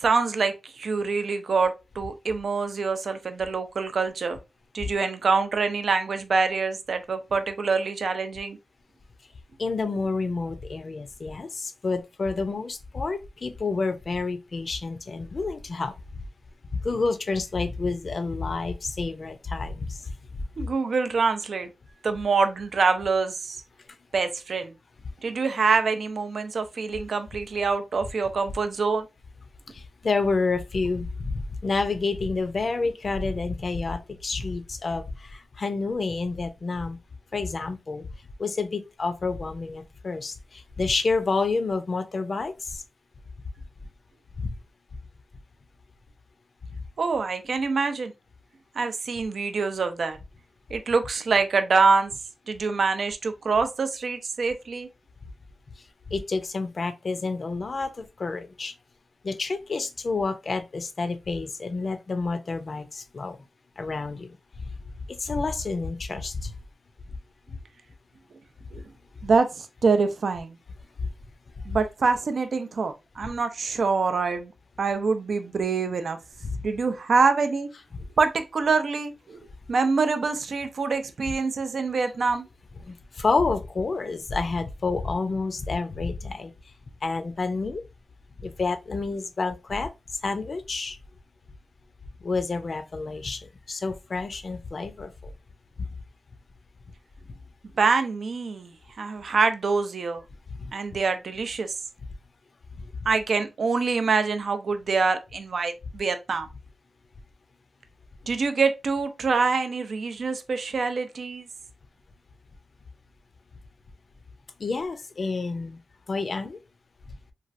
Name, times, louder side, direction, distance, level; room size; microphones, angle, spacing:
voice 1, 0.0-4.4 4.7-8.6 20.6-21.7 22.0-23.6 24.1-24.7 25.2-29.1 47.0-48.1 48.8-50.2 50.7-52.1 52.5-54.9 68.7-68.9 69.2-70.6 71.7-74.5 74.8-76.2 76.6-77.7 78.2-82.5 97.8-100.2 100.7-101.8 103.1-106.5 108.3-111.5, right 4 dB, 70° right, 0.4 m, -25 dB
voice 2, 9.6-16.2 16.7-20.1 29.7-37.0 37.3-38.1 38.4-42.8 44.4-44.6 56.1-58.7 59.2-63.4 63.8-64.4 65.1-66.5 71.0-71.1 73.2-73.3 76.4-76.6 82.8-86.5 87.0-87.8 88.4-89.9 90.2-91.0 92.2-95.3 100.6-100.7 102.8-102.9 114.6-115.8 116.1-116.6, left 3 dB, 55° left, 0.4 m, -29 dB
3.0 x 2.3 x 2.4 m
cardioid pair, 65°, 0 cm